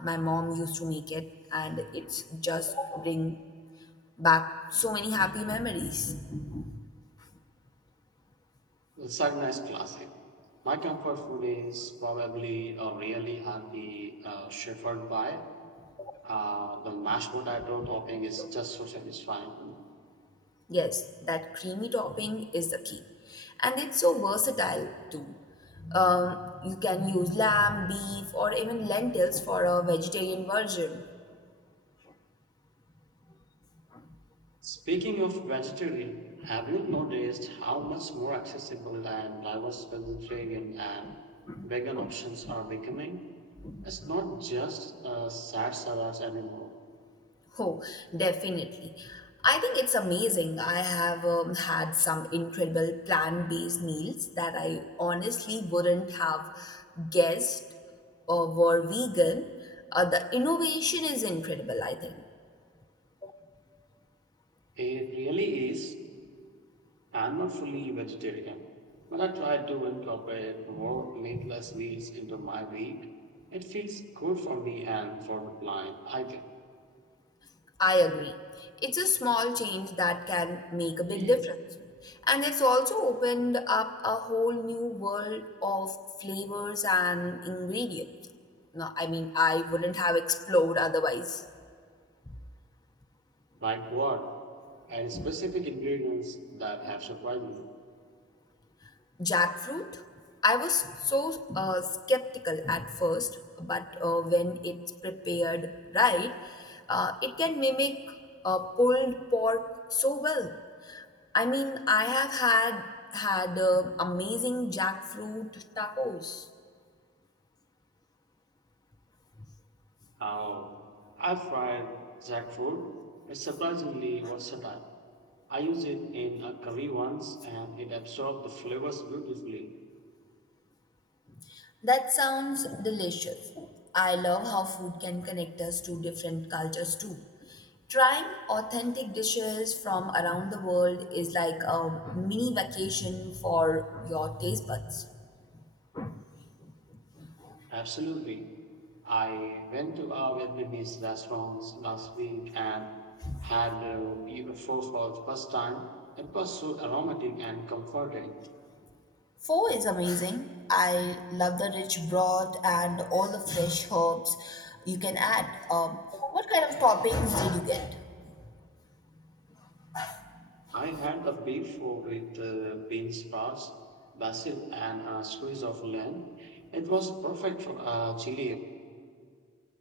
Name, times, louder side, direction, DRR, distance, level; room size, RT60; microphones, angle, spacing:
voice 1, 0.0-3.4 4.2-6.8 16.0-16.1 20.7-25.3 25.8-31.0 33.9-34.0 41.5-41.7 42.0-42.1 42.5-42.6 43.6-43.8 47.5-57.6 58.3-62.2 63.2-63.3 77.8-81.6 82.0-88.1 88.7-91.4 95.1-95.2 99.2-100.0 100.4-108.2 108.4-110.6 110.8-111.1 111.3-116.5 131.5-145.0 145.9-146.2 147.2-147.6 153.3-153.5 159.4-168.0 169.9-170.2, left 2 dB, 20° left, 8 dB, 0.7 m, -29 dB
voice 2, 9.0-10.1 10.6-15.4 16.2-19.8 34.6-41.1 41.6-43.2 43.8-46.7 64.8-65.9 67.1-68.6 69.1-73.0 73.5-76.4 81.1-81.4 93.6-94.3 94.9-97.6 120.2-120.9 121.2-122.9 123.3-124.8 125.5-129.7 147.7-148.5 149.0-152.9 153.4-155.9 156.2-158.3 170.7-173.7 174.1-178.6, right 2 dB, 70° right, 5 dB, 2.0 m, -33 dB
28.5 x 24.0 x 8.8 m, 2.1 s
head